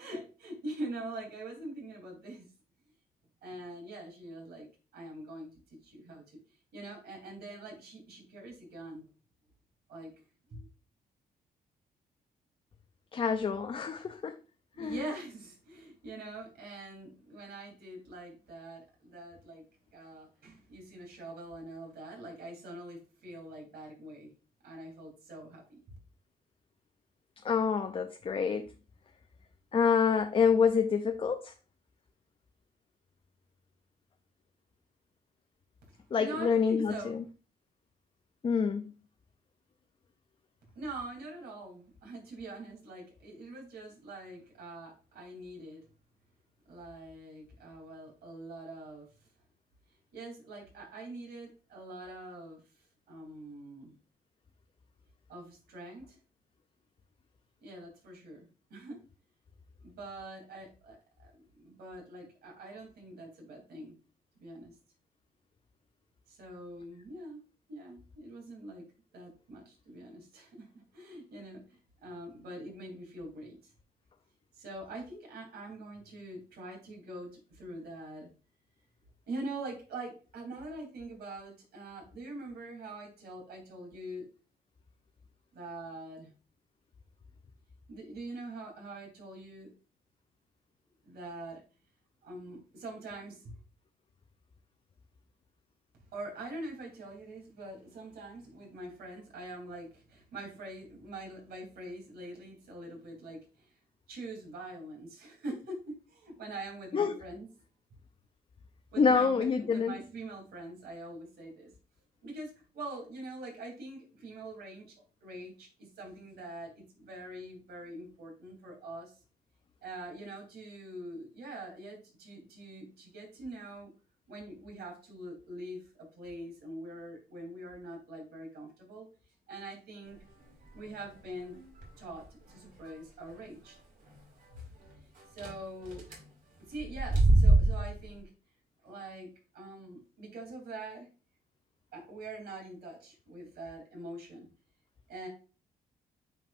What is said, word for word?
you know, like I wasn't thinking about this. And yeah, she was like, I am going to teach you how to, you know, and, and then like she, she carries a gun, like casual. Yes, you know, and when I did like that, that like uh, using a shovel and all of that, like I suddenly feel like that way, and I felt so happy. Oh, that's great. Uh, and was it difficult? Like No, I don't think learning how so. to. Hmm. No, not at all. To be honest, like it, it was just like uh, I needed like uh, well a lot of yes, like I, I needed a lot of um of strength. Yeah, that's for sure. But I, uh, but like I, I don't think that's a bad thing, to be honest. So yeah, yeah, it wasn't like that much, to be honest. you know, um, but it made me feel great. So I think I, I'm going to try to go t- through that. You know, like like uh, now that I think about, uh, do you remember how I tell I told you that? Do, do you know how, how I told you that um sometimes, or I don't know if I tell you this, but sometimes with my friends I am like my phrase my my phrase lately it's a little bit like choose violence when I am with my friends. with my No, you with my didn't. female friends I always say this because well you know like I think female range rage is something that it's very very important for us, uh, you know to yeah yeah to to to get to know when we have to leave a place and we're when we are not like very comfortable, and I think we have been taught to suppress our rage. So see yes so so I think like um because of that, uh, we are not in touch with that emotion, and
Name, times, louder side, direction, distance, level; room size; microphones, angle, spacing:
voice 1, 0.0-2.5 3.4-4.7 4.9-5.5 5.8-6.2 6.7-9.0 9.9-10.1 10.5-10.7 14.7-19.6 19.9-24.3 24.6-25.8 36.2-37.2 40.7-45.8 46.7-49.1 50.1-52.6 53.1-53.9 55.3-56.2 57.6-59.0 59.8-64.0 64.4-64.7 66.3-67.4 67.7-68.9 69.1-70.7 70.9-71.6 72.0-73.7 74.5-78.3 79.3-84.3 85.5-86.3 87.9-89.7 91.0-91.6 92.2-93.5 96.1-103.7 104.1-107.5 108.9-111.7 112.2-114.9 115.2-119.1 119.8-123.9 124.3-129.1 129.5-130.2 130.7-131.5 132.0-133.8 135.3-136.0 136.7-138.3 138.8-139.3 139.5-141.1 141.9-144.5 145.1-145.3, right 2 dB, 75° right, 3.1 m, -44 dB
voice 2, 13.1-14.4 14.8-15.0 27.4-28.7 29.7-31.5 36.1-37.2 38.4-38.9 106.9-107.1 109.0-109.9, left 6 dB, 35° left, 0.5 m, -27 dB
sound 1, 131.5-131.9 132.5-132.6 132.9-133.0 133.3-133.4 135.4-135.5 135.8-136.2 136.8-138.2, right 2 dB, 55° right, 2.3 m, -24 dB
8.9 x 4.6 x 2.5 m
cardioid pair, 100°, 17 cm